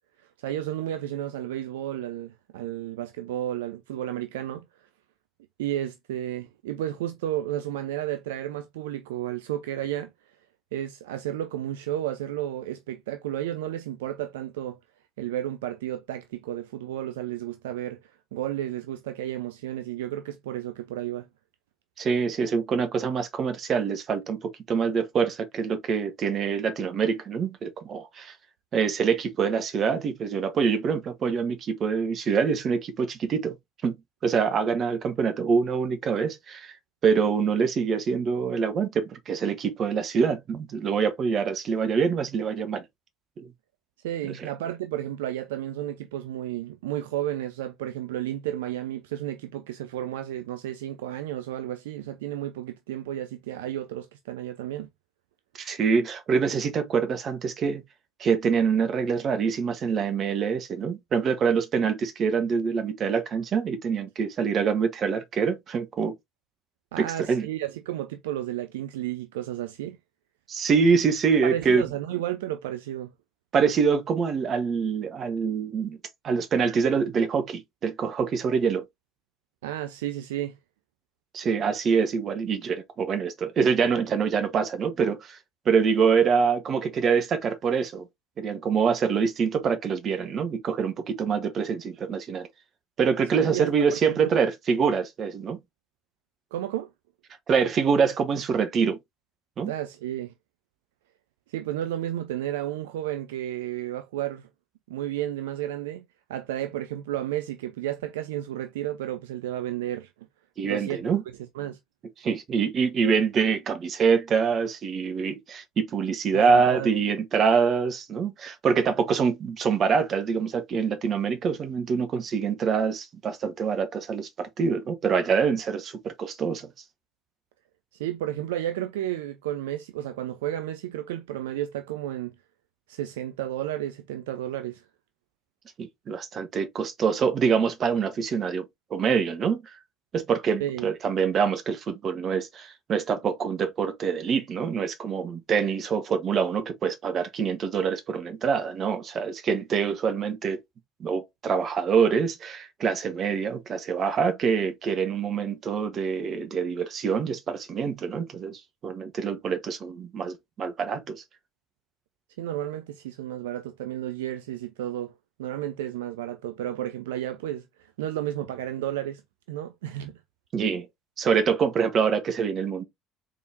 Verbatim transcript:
O sea, ellos son muy aficionados al béisbol, al, al básquetbol, al fútbol americano. Y este, y pues justo, o sea, su manera de atraer más público al soccer allá es hacerlo como un show, hacerlo espectáculo. A ellos no les importa tanto el ver un partido táctico de fútbol, o sea, les gusta ver goles, les gusta que haya emociones, y yo creo que es por eso que por ahí va. Sí, sí, es una cosa más comercial, les falta un poquito más de fuerza, que es lo que tiene Latinoamérica, ¿no? Que como es el equipo de la ciudad y pues yo lo apoyo. Yo, por ejemplo, apoyo a mi equipo de mi ciudad y es un equipo chiquitito. O sea, ha ganado el campeonato una única vez, pero uno le sigue haciendo el aguante porque es el equipo de la ciudad, ¿no? Entonces lo voy a apoyar así le vaya bien o así le vaya mal. O Sí, sea, aparte, por ejemplo, allá también son equipos muy, muy jóvenes. O sea, por ejemplo, el Inter Miami, pues es un equipo que se formó hace, no sé, cinco años o algo así. O sea, tiene muy poquito tiempo y así te- hay otros que están allá también. sí, porque no sé si te acuerdas antes que, que tenían unas reglas rarísimas en la M L S, ¿no? Por ejemplo, ¿te acuerdas los penaltis que eran desde la mitad de la cancha y tenían que salir a gambetear al arquero? Como Ah, extraño. sí, así como tipo los de la Kings League y cosas así. Sí, sí, sí, eh, Parecido, o que sea, no igual, pero parecido. parecido como al, al, al- a los penaltis de lo- del hockey, del co- hockey sobre hielo. Ah, sí, sí, sí. Sí, así es igual. Y yo era como, bueno, esto, eso ya no, ya no, ya no pasa, ¿no? Pero, pero digo, era como que quería destacar por eso. Querían cómo hacerlo distinto para que los vieran, ¿no? Y coger un poquito más de presencia internacional. Pero creo que les ha Sí, hasta servido por siempre ejemplo. traer figuras, ¿ves? ¿No? ¿Cómo, cómo? Traer figuras como en su retiro, ¿no? Ah, sí. Sí, pues no es lo mismo tener a un joven que va a jugar muy bien de más grande, a traer, por ejemplo, a Messi, que pues ya está casi en su retiro, pero pues él te va a vender Y vende, doscientas ¿no? veces más. Y, y, y vende camisetas y, y publicidad Publicidad. y entradas, ¿no? Porque tampoco son, son baratas. Digamos, aquí en Latinoamérica usualmente uno consigue entradas bastante baratas a los partidos, ¿no? Pero allá deben ser súper costosas. Sí, por ejemplo, allá creo que con Messi, o sea, cuando juega Messi, creo que el promedio está como en sesenta dólares, setenta dólares. Y bastante costoso, digamos, para un aficionado promedio, ¿no? Es porque Sí, pues, también veamos que el fútbol no es, no es tampoco un deporte de élite, ¿no? No es como un tenis o Fórmula Uno que puedes pagar quinientos dólares por una entrada, ¿no? O sea, es gente usualmente, o trabajadores, clase media o clase baja, que quieren un momento de, de diversión y esparcimiento, ¿no? Entonces, usualmente los boletos son más, más baratos. sí, normalmente sí son más baratos también los jerseys y todo. Normalmente es más barato, pero por ejemplo allá pues no es lo mismo pagar en dólares, ¿no? Y sobre todo, con, por ejemplo, ahora que se viene el mundo.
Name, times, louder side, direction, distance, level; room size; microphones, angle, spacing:
voice 1, 0.4-4.7 5.6-10.1 10.7-14.8 15.2-18.0 18.3-21.3 44.0-54.9 66.9-70.0 71.4-73.1 79.6-80.6 93.4-94.2 96.5-96.9 99.6-100.3 101.5-104.5 104.9-106.0 106.3-110.1 110.6-111.0 111.6-111.8 116.3-117.0 127.9-132.3 132.9-134.8 140.6-140.9 162.4-165.1 165.4-169.2 169.5-170.1, right 12 dB, 75° right, 0.3 m, -32 dB
voice 2, 22.0-28.3 28.7-33.6 33.8-34.0 34.2-36.8 37.0-42.8 43.4-43.5 44.2-44.5 55.6-57.8 58.2-66.1 67.0-67.5 70.5-71.8 73.5-76.0 76.2-78.8 81.3-85.4 85.6-88.1 88.4-92.5 93.0-95.6 97.5-99.0 99.6-99.7 110.6-111.2 112.2-126.7 135.8-138.6 138.9-139.6 140.1-150.6 151.0-161.2 170.5-170.9 171.2-172.8, right 6 dB, 45° right, 1.2 m, -25 dB
4.2 x 3.6 x 2.7 m
hypercardioid pair, 60°, 0 cm